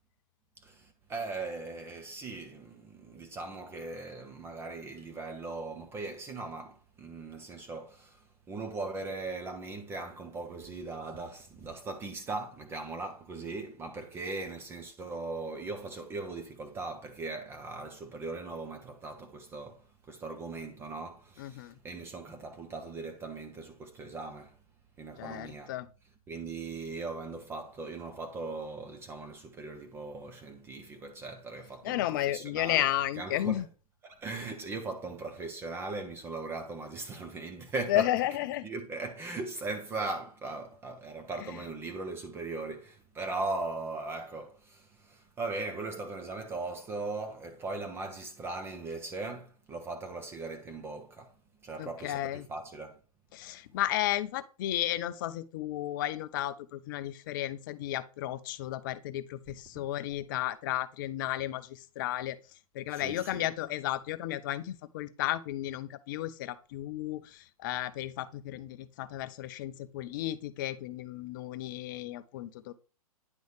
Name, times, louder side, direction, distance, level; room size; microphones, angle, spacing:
voice 1, 0.6-24.6 25.0-25.7 26.3-32.9 33.2-33.6 34.0-38.1 38.6-51.3 51.6-53.0 59.7-59.8 62.9-63.5, right 3 dB, 10° right, 0.6 m, -39 dB
voice 2, 21.4-21.7 25.2-25.9 31.8-33.6 37.9-38.6 51.8-52.5 53.3-62.4 62.7-72.7, left 14 dB, 35° left, 0.5 m, -33 dB
9.6 x 3.9 x 3.2 m
figure-of-eight pair, 120°, 19 cm